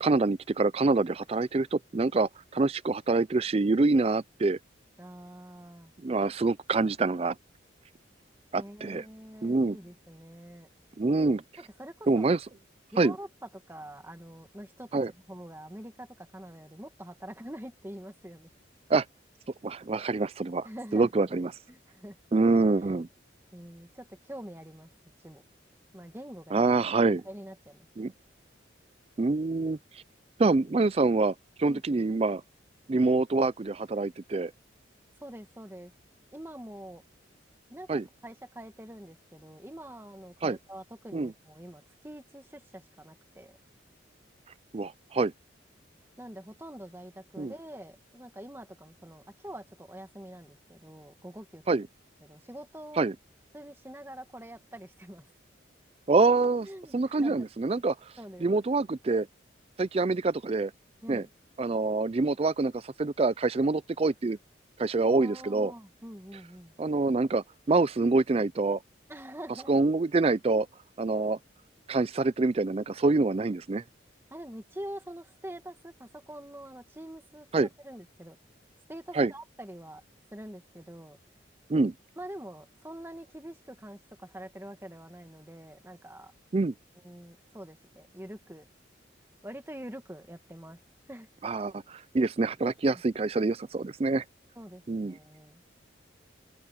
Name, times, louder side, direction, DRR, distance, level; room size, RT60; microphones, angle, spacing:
voice 1, 0.0-4.6 6.0-7.4 8.5-9.0 9.4-9.8 11.0-11.4 12.1-12.4 13.0-13.1 14.9-15.1 18.9-19.0 19.6-20.7 20.9-21.5 22.3-23.1 26.5-27.2 28.0-28.1 29.2-29.8 30.4-32.4 32.9-34.5 37.9-38.0 40.4-40.6 41.1-41.3 44.7-45.3 47.4-47.5 51.7-51.9 53.0-53.1 56.1-56.7 56.9-57.9 58.4-59.3 59.8-60.7 61.1-61.2 61.6-64.4 64.8-65.7 66.8-68.8 69.7-70.7 71.0-71.4 71.9-73.8 77.5-77.7 79.2-79.3 81.7-81.9 86.5-86.7 91.4-94.2 94.9-95.2, right 3 dB, 30° right, 0.4 m, -26 dB
voice 2, 5.0-5.9 8.6-10.7 11.6-12.3 12.9-18.5 20.6-21.1 21.7-22.2 22.8-23.0 23.5-24.9 25.2-25.4 25.9-26.5 27.2-27.9 31.7-31.8 35.2-35.9 36.3-37.0 37.7-43.6 46.2-51.7 52.2-53.0 53.5-55.3 56.6-57.5 58.2-58.5 61.0-61.3 65.0-66.7 69.1-69.7 74.3-78.4 78.9-80.0 80.3-81.2 82.2-86.3 87.0-88.6 89.4-90.8 91.1-91.3 92.9-93.0 94.5-95.6, right 1 dB, 10° right, 1.7 m, -45 dB
open air
head